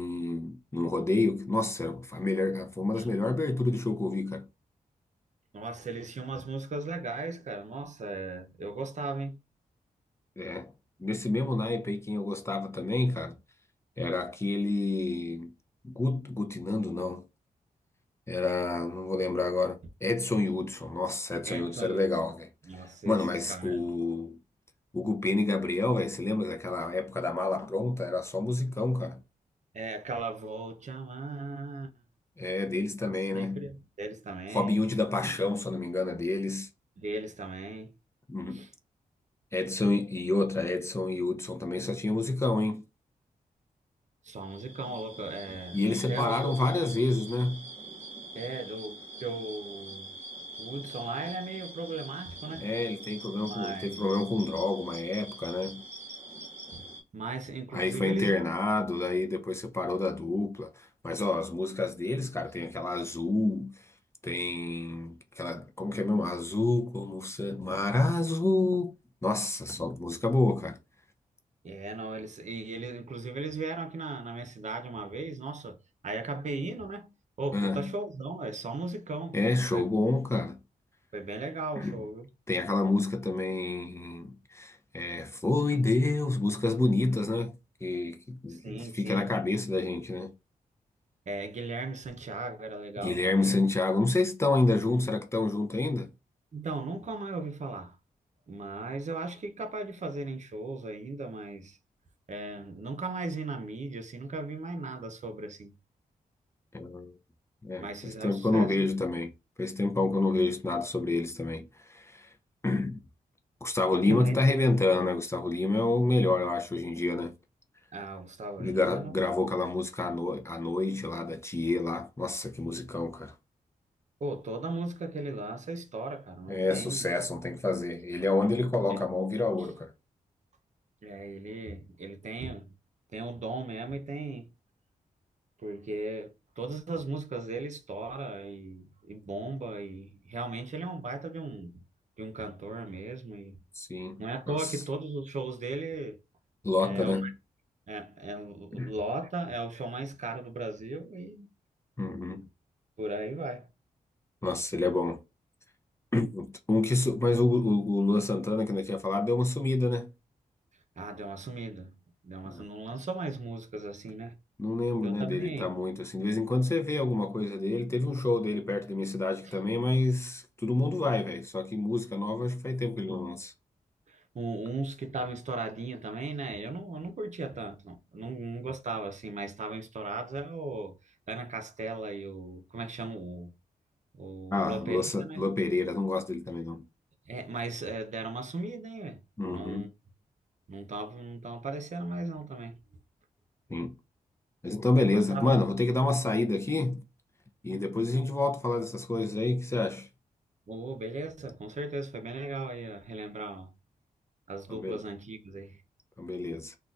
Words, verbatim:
num rodeio. Nossa, foi, a melhor, foi uma das melhores aberturas do show que eu vi, cara. Nossa, eles tinham umas músicas legais, cara. Nossa, é, eu gostava, hein? É. Nesse mesmo naipe aí, quem eu gostava também, cara, era aquele. Gut, Gutinando, não. Era. Não vou lembrar agora. Edson e Hudson. Nossa, Edson e Hudson era Então, legal, velho. nossa, Mano, esse mas cara. o. O Gupene e Gabriel, velho, você lembra daquela época da mala pronta? Era só musicão, cara. É aquela Vou Te Amar. É, deles também, né? Sempre. Deles Robin também. Hood da Paixão, se eu não me engano, é deles. Deles também. Uhum. Edson e e outra, Edson e Hudson também só tinha musicão, hein? Só musicão, louco. É, E eles como que é separaram várias o. vezes, né? É, do. Que o. O Hudson lá, ele é meio problemático, né? É, ele tem problema com, ele teve Mas. problema com droga uma época, né? Mas, Aí foi inclusive, eles. internado, daí depois separou da dupla. Mas ó, as músicas deles, cara, tem aquela Azul, tem aquela, como que é mesmo? Azul como o céu, mar azul. Nossa, só música boa, cara. É, não, eles. E eles, inclusive, eles vieram aqui na, na minha cidade uma vez. Nossa, aí acabei indo, né? Ô, puta É, showzão, é só musicão. é show Foi, bom, cara. foi bem legal o show, viu? Tem aquela música também, é, Foi Deus, músicas bonitas, né? Que, que Sim, fica na sim. cabeça da gente, né? É, Guilherme Santiago era legal Guilherme e também. Santiago, não sei se estão ainda juntos, será que estão juntos ainda? Então, nunca mais ouvi falar. Mas eu acho que é capaz de fazerem shows ainda, mas é, nunca mais vi na mídia, assim, nunca vi mais nada sobre, assim. É, Mas faz fizeram tempo que eu não sucesso. vejo também. Faz tempão que eu não vejo nada sobre eles também. Gustavo Eu Lima que tá lembro. arrebentando, né? Gustavo Lima é o melhor, eu acho, hoje em dia, né? Ah, o Gustavo Ele Lima gra- é gravou aquela novidade. música à, no- à noite lá, da Thier lá. Nossa, que musicão, cara. Pô, toda música que ele lança é história, cara. Não É tem. sucesso, não tem o que fazer. Ele é onde ele coloca a Ele, mão, vira ouro, cara. é, ele, ele tem, tem o dom mesmo e tem. Porque todas as músicas dele estoura e, e bomba. E realmente ele é um baita de um, de um cantor mesmo. E Sim. não é à toa que Nossa. todos os shows dele Lota, é, o- né? é, é o- lota, é o show mais caro do Brasil e Uhum. por aí vai. Nossa, ele é bom. Um que, su- mas o, o, o Luan Santana, que não tinha falado, deu uma sumida, né? Ah, deu uma sumida. Deu uma, não lançou mais músicas assim, né? Não lembro, Eu né, dele tá também. muito assim. De vez em quando você vê alguma coisa dele. Teve um show dele perto da minha cidade aqui também, mas todo mundo vai, velho. Só que música nova acho que faz tempo que ele não lança. Um- uns que estavam estouradinho também, né? Eu não, eu não curtia tanto, não. Eu não, não gostava, assim, mas estavam estourados. Era o Ana Castela e o. Como é que chama? O, o Ah, Lua Lua, Pereira, Sa- né? Lua Pereira, não gosto dele também, não. É, mas é, deram uma sumida, hein, velho? Uhum, Não, não tava, não tava aparecendo mais, não, também. sim. Mas então, Mas beleza. tá Mano, eu vou bom. ter que dar uma saída aqui e depois a gente volta a falar dessas coisas aí. O que você acha? Ô, beleza, com certeza. Foi bem legal aí ó, relembrar ó, as Então, duplas be- antigas aí. então, beleza.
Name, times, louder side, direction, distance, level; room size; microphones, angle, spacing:
voice 1, 0.0-4.5 10.4-10.7 11.0-13.3 14.0-15.5 15.8-17.2 18.3-22.5 23.1-24.4 24.9-29.2 32.4-33.7 34.5-36.7 38.3-38.6 39.5-42.8 45.7-47.7 52.6-55.8 57.7-63.9 64.2-68.9 69.2-70.8 77.5-77.9 79.3-80.6 81.8-81.9 82.5-87.6 87.8-90.3 93.0-96.1 106.7-107.1 107.6-109.3 109.6-112.3 112.6-113.0 113.6-117.3 118.6-123.3 126.5-129.9 143.7-144.7 146.6-147.3 148.7-148.9 152.0-152.5 154.4-155.2 156.1-160.1 162.5-162.6 164.6-173.5 184.5-186.8 189.4-189.9 193.7-193.9 194.6-197.0 197.6-200.1 204.7-205.0 206.2-206.8, left 2 dB, 20° left, 0.6 m, -29 dB
voice 2, 5.5-9.4 21.4-22.1 22.7-23.9 29.7-31.9 33.0-34.8 37.0-37.9 38.5-38.7 44.2-46.5 48.3-50.1 50.6-52.7 53.5-54.1 56.7-58.4 71.6-75.8 76.0-79.4 79.7-79.8 81.1-82.3 88.5-89.3 91.3-93.6 96.5-98.0 98.5-101.8 102.3-105.7 107.8-108.9 114.1-114.4 117.9-119.1 124.2-127.1 128.6-129.0 131.0-132.7 133.1-134.5 135.6-141.8 142.2-143.6 144.2-146.2 146.8-147.3 147.9-151.5 153.0-153.7 161.0-164.4 165.0-165.7 174.1-183.5 184.1-185.5 187.3-189.2 189.5-189.9 190.7-192.8 194.9-195.7 200.7-203.7 204.5-205.8, right 2 dB, 50° right, 0.7 m, -37 dB
sound 1, 44.3-57.0, right 2 dB, 15° right, 1.7 m, -44 dB
3.8 x 2.3 x 2.5 m
cardioid pair, 60°, 15 cm